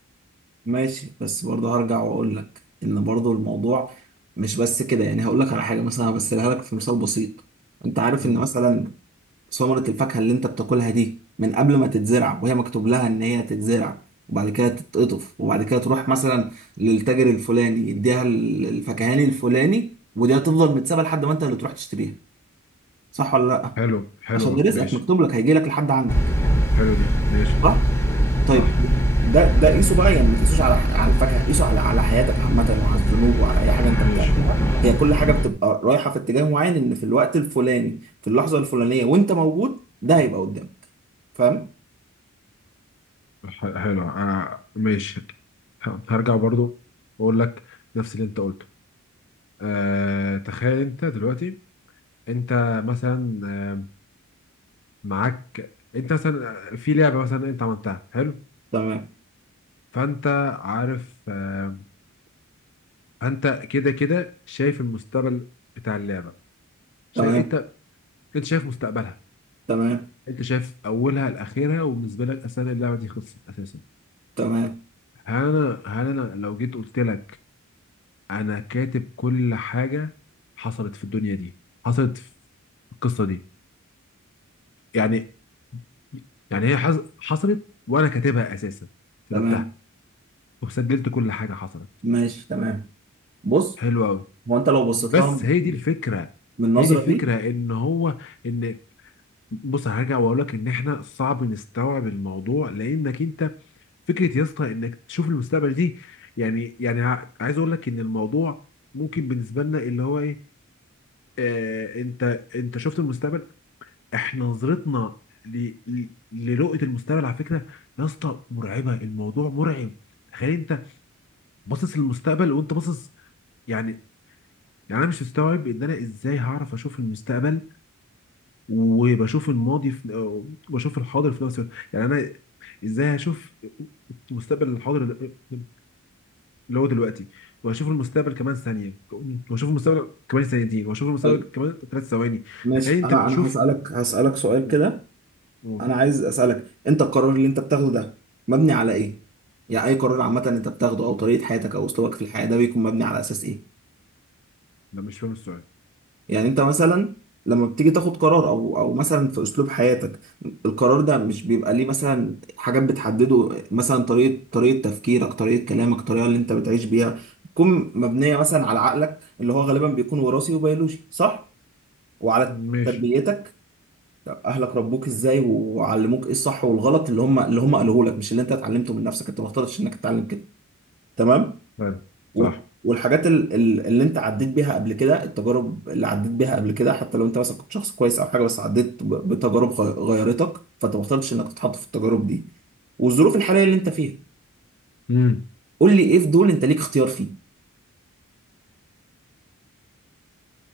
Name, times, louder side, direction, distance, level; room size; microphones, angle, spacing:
voice 1, 0.7-2.5 2.8-4.0 4.4-7.3 7.8-9.0 9.5-14.0 14.3-19.9 20.2-22.1 23.1-23.8 24.3-26.2 27.6-27.8 28.5-28.7 29.2-34.6 34.8-40.7 41.4-41.7 58.7-59.1 67.2-67.5 69.7-70.1 74.4-74.7 89.3-89.7 92.0-92.9 93.4-93.8 94.5-95.4 96.6-97.3 141.2-141.4 142.6-145.0 145.8-148.1 148.5-149.2 149.7-153.6 156.3-157.1 157.5-160.2 160.4-171.4 172.2-172.6 172.9-173.5 174.3-180.4 181.2-181.6 182.4-182.5 182.8-192.5 193.0-194.2 195.8-197.4, right 3 dB, 35° right, 0.5 m, -21 dB
voice 2, 23.8-25.0 26.7-27.6 28.5-28.7 34.0-34.3 43.4-45.2 45.8-46.7 47.2-48.5 49.6-51.5 52.3-53.9 55.0-58.4 59.9-61.8 63.2-65.4 65.8-66.3 67.2-67.6 68.3-69.1 70.3-73.2 73.6-73.7 75.3-77.2 78.3-80.1 80.6-81.5 81.8-82.3 83.0-83.4 84.9-85.3 86.5-88.7 89.3-89.6 90.6-91.9 93.8-94.2 95.1-96.3 96.8-98.8 99.5-103.5 104.1-108.5 108.9-110.4 111.4-113.4 114.1-115.1 115.4-119.9 120.3-120.8 121.7-123.0 123.7-124.0 124.9-127.6 128.7-132.3 132.6-133.9 134.3-135.6 136.7-143.5 144.6-144.8 145.6-145.8 154.9-155.6 172.5-173.0 181.8-182.0 182.4-182.6 195.1-195.4, left 4 dB, 60° left, 0.6 m, -24 dB
sound 1, 26.1-35.5, equal, 10° left, 0.8 m, -19 dB
9.0 x 4.3 x 7.2 m
head